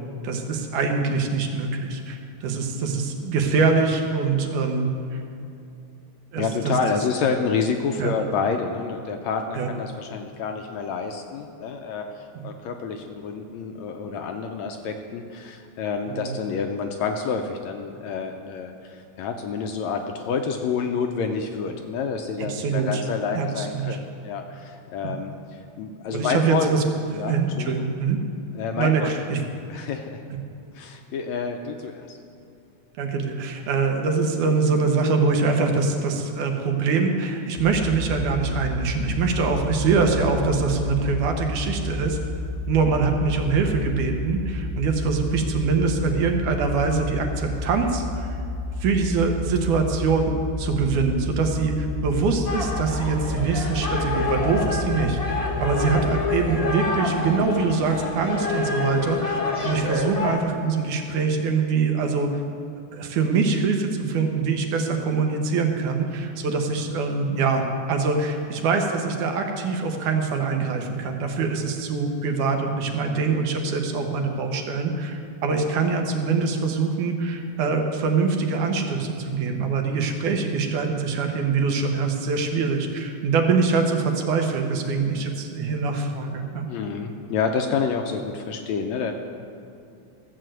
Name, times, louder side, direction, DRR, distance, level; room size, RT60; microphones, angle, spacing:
voice 1, 0.2-5.2 6.3-6.7 8.0-8.1 9.6-9.7 12.4-12.5 16.1-16.3 22.5-23.0 23.3-24.0 25.0-25.1 26.1-26.8 27.1-28.2 28.8-29.4 33.0-42.2 42.7-48.4 48.8-62.3 62.9-86.7, right 4 dB, 75° right, 3 dB, 2.5 m, -24 dB
voice 2, 6.4-26.7 27.1-27.9 28.5-29.1 29.7-30.2 30.7-32.1 86.7-89.1, left 5 dB, 75° left, 4 dB, 1.7 m, -28 dB
sound 1, 37.6-56.6, left 3 dB, 40° right, 1.2 m, -31 dB
sound 2, 52.5-60.3, left 4 dB, 30° left, 0.6 m, -28 dB
14.0 x 6.8 x 7.7 m, 2.5 s
omnidirectional pair, 3.6 m